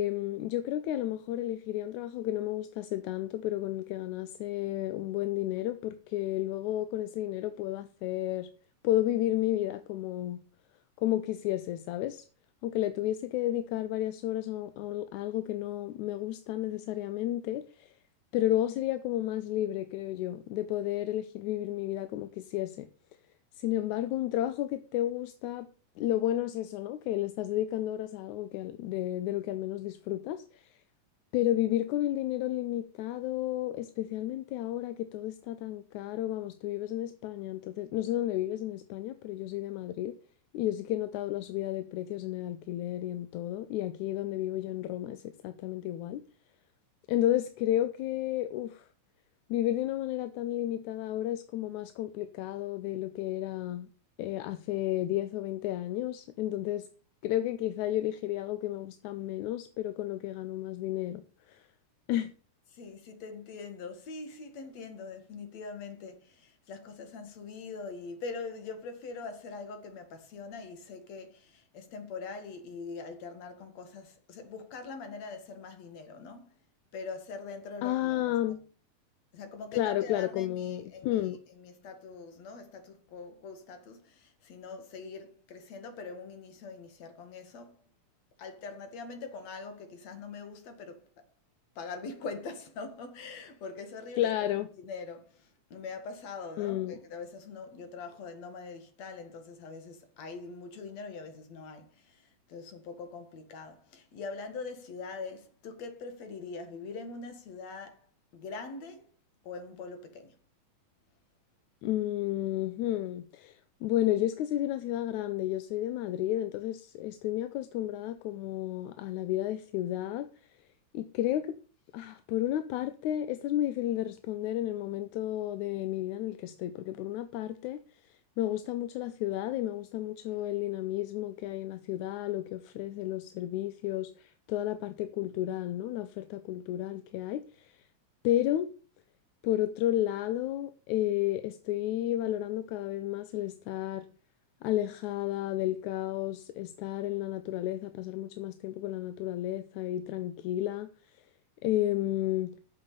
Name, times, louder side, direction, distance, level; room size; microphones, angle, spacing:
voice 1, 0.0-8.5 8.8-10.4 11.0-12.3 12.6-17.9 18.3-22.9 23.6-25.7 26.0-30.4 31.3-40.2 40.5-46.2 47.1-48.8 49.5-53.9 54.2-56.9 57.2-61.2 61.5-61.6 62.1-62.3 77.8-78.6 79.7-81.4 94.2-94.7 96.6-97.0 111.8-113.5 113.8-120.3 120.9-121.6 121.9-127.8 128.4-134.1 134.5-137.7 138.2-138.7 139.4-144.1 144.6-150.9 151.6-152.5, left 13 dB, 75° left, 1.9 m, -32 dB
voice 2, 62.7-76.5 76.9-78.3 79.3-87.8 88.4-91.1 91.8-108.1 108.3-109.1 109.4-110.3, left 4 dB, 60° left, 2.9 m, -43 dB
7.8 x 7.7 x 8.3 m
omnidirectional pair, 3.7 m